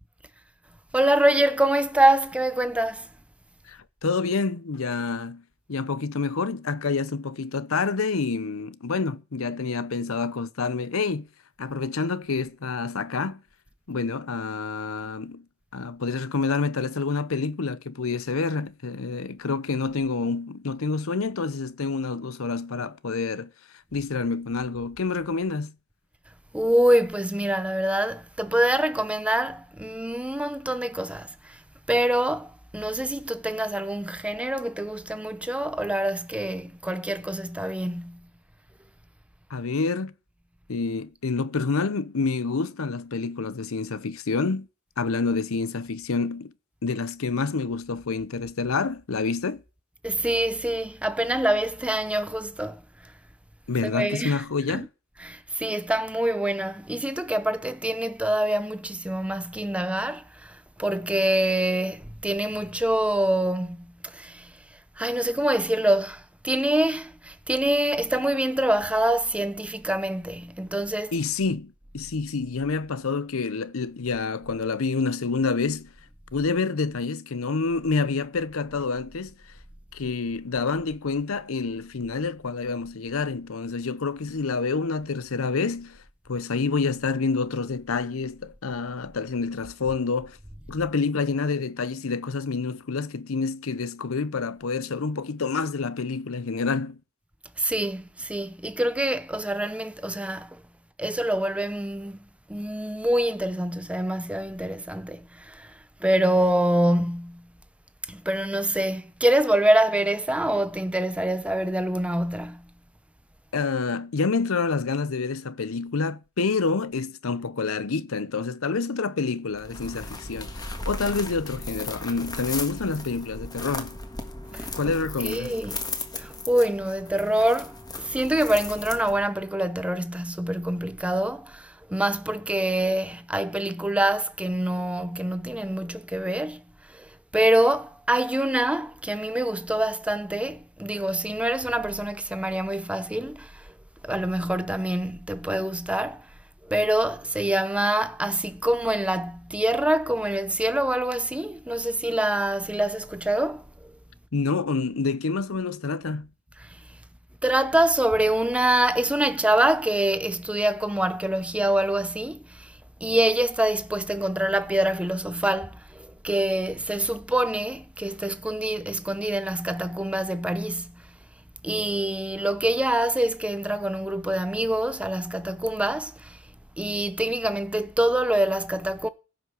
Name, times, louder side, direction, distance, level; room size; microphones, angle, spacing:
voice 1, 0.9-3.1 26.5-31.6 31.9-38.2 50.0-52.8 53.8-54.9 55.2-64.5 65.0-71.2 97.6-100.6 101.0-102.2 102.5-105.7 106.0-107.5 108.1-112.7 124.5-124.9 125.2-125.8 126.1-136.6 136.9-143.6 144.0-146.3 146.6-153.7 156.6-156.7 157.4-171.0 171.6-176.4 176.8-179.1, right 1 dB, 5° right, 0.7 m, -25 dB
voice 2, 3.7-5.4 5.7-11.3 11.6-13.4 13.9-15.4 15.7-23.5 23.9-25.7 39.5-40.1 40.7-44.7 45.0-46.5 46.8-49.6 53.7-54.9 71.1-75.9 76.3-79.3 79.9-86.0 86.3-90.4 90.7-97.0 113.5-124.0 124.8-125.6 154.3-156.3, left 4 dB, 85° left, 0.7 m, -28 dB
sound 1, 119.5-129.4, left 3 dB, 20° left, 1.5 m, -36 dB
15.5 x 5.7 x 6.3 m
head